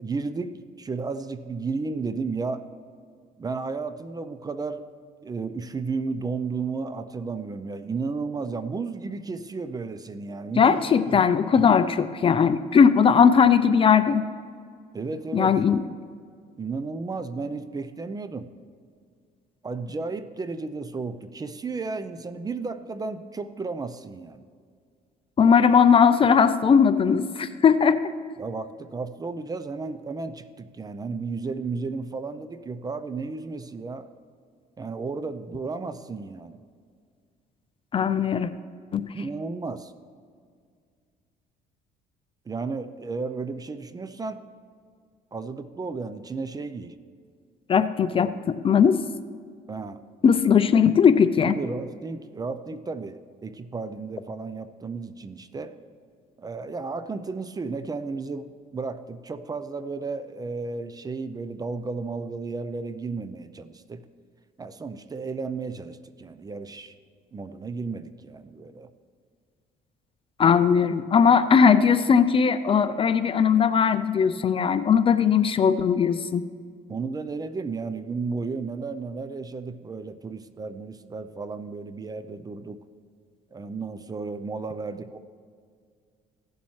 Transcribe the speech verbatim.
girdik. Şöyle azıcık bir gireyim dedim ya. Ben hayatımda bu kadar e, üşüdüğümü, donduğumu hatırlamıyorum ya. İnanılmaz ya. Buz gibi kesiyor böyle seni yani. Gerçekten o kadar çok yani. O da Antalya gibi yerde. Evet evet. Yani in- İnanılmaz. Ben hiç beklemiyordum. Acayip derecede soğuktu. Kesiyor ya insanı. Bir dakikadan çok duramazsın yani. Umarım ondan sonra hasta olmadınız. Ya baktık hasta olacağız. Hemen hemen çıktık yani. Hani bir yüzelim yüzelim falan dedik. Yok abi ne yüzmesi ya. Yani orada duramazsın yani. Anlıyorum. İnanılmaz. Yani eğer öyle bir şey düşünüyorsan hazırlıklı ol yani. İçine şey giy. Rafting yapmanız Ha. nasıl? Hoşuna gitti mi peki? Tabii rafting, rafting tabii ekip halinde falan yaptığımız için işte e, ya akıntının suyuna kendimizi bıraktık. Çok fazla böyle e, şey böyle dalgalı malgalı yerlere girmemeye çalıştık. Yani sonuçta eğlenmeye çalıştık yani yarış moduna girmedik yani böyle. Anlıyorum. Ama diyorsun ki o, öyle bir anım da vardı diyorsun yani. Onu da denemiş oldum diyorsun. Onu da denedim yani gün boyu neler neler yaşadık böyle turistler, turistler falan böyle bir yerde durduk. Ondan sonra mola verdik.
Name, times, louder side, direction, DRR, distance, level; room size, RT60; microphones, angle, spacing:
voice 1, 0.0-2.7 3.4-4.9 5.2-11.2 14.9-15.6 16.6-18.5 19.6-24.4 28.4-34.1 34.8-36.6 39.1-39.9 42.5-44.4 45.3-47.0 48.2-48.3 49.7-50.0 51.4-55.7 56.4-64.1 64.6-66.9 67.3-68.9 76.9-82.8 83.5-85.2, right 4 dB, 20° right, 12 dB, 0.5 m, -33 dB
voice 2, 10.6-14.2 15.3-15.8 25.4-28.0 37.9-38.5 38.9-39.0 47.7-49.0 50.2-51.6 70.4-76.4, left 6 dB, 35° left, 12 dB, 0.4 m, -19 dB
16.5 x 7.1 x 3.1 m, 2.1 s
cardioid pair, 110°, 17 cm